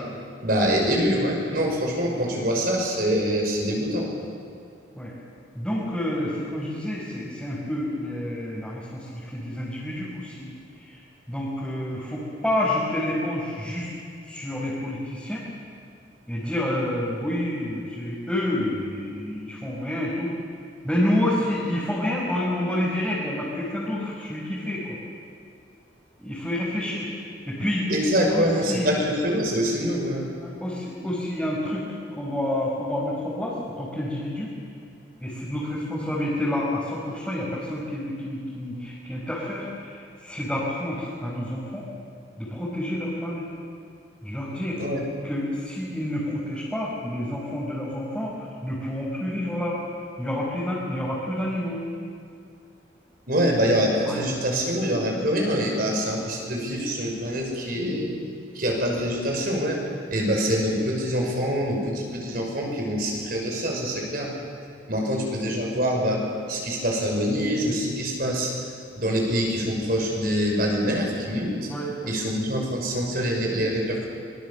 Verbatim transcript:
Bah, é élu, ouais. Non, franchement, quand tu vois ça, c'est c'est dégoûtant. Ouais. Donc, euh, c'est comme je disais, c'est c'est un peu euh, la responsabilité des individus aussi. Donc, il ne faut pas jeter l'éponge juste sur les politiciens et dire euh, oui, c'est eux, ils font rien et tout. Mais nous aussi, ils font rien, on, on va les virer pour mettre quelqu'un d'autre, celui qui fait quoi. Il faut y réfléchir. Et puis, exact, ouais, c'est pas qui fait, c'est aussi nous. Ouais. Aussi, aussi, il y a un truc qu'on doit, qu'on doit mettre en place en tant qu'individu, et c'est notre responsabilité là à cent pour cent, il n'y a personne qui, qui, qui, qui interfère, c'est d'apprendre à nos enfants de protéger leur famille. De leur dire que s'ils ne protègent pas, les enfants de leurs enfants ne pourront plus vivre là. Il n'y aura plus d'animaux. Ouais, bah, il n'y aurait pas de végétation, il n'y aurait plus rien. Et bah, c'est impossible de vivre sur une planète qui n'a pas de végétation. Ouais. Et bah, c'est nos petits-enfants, nos petits-petits-enfants qui vont souffrir de ça, ça c'est clair. Maintenant, tu peux déjà voir bah, ce qui se passe à Venise, ce qui se passe dans les pays qui sont proches des, bah, des mers qui montent. Ouais. Ils sont déjà en train de sentir les, les, les répercussions.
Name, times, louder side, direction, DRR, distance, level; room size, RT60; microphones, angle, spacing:
voice 1, 0.4-4.1 27.9-30.3 44.8-45.0 53.3-58.1 58.5-59.8 60.1-64.3 64.9-66.2 66.5-68.5 68.9-71.7 72.0-74.1, equal, 50° right, 0 dB, 5.8 m, -25 dB
voice 2, 5.5-10.5 10.8-11.0 11.3-13.9 14.3-15.4 16.3-20.3 20.8-25.0 26.2-27.1 27.5-28.9 30.4-31.8 32.1-34.5 35.2-41.8 42.4-43.5 44.2-44.8 45.2-49.8 50.2-51.8 54.1-54.2 68.2-68.4 71.7-72.1, left 1 dB, 5° left, -8 dB, 5.1 m, -29 dB
25.5 x 22.5 x 7.0 m, 2.3 s
head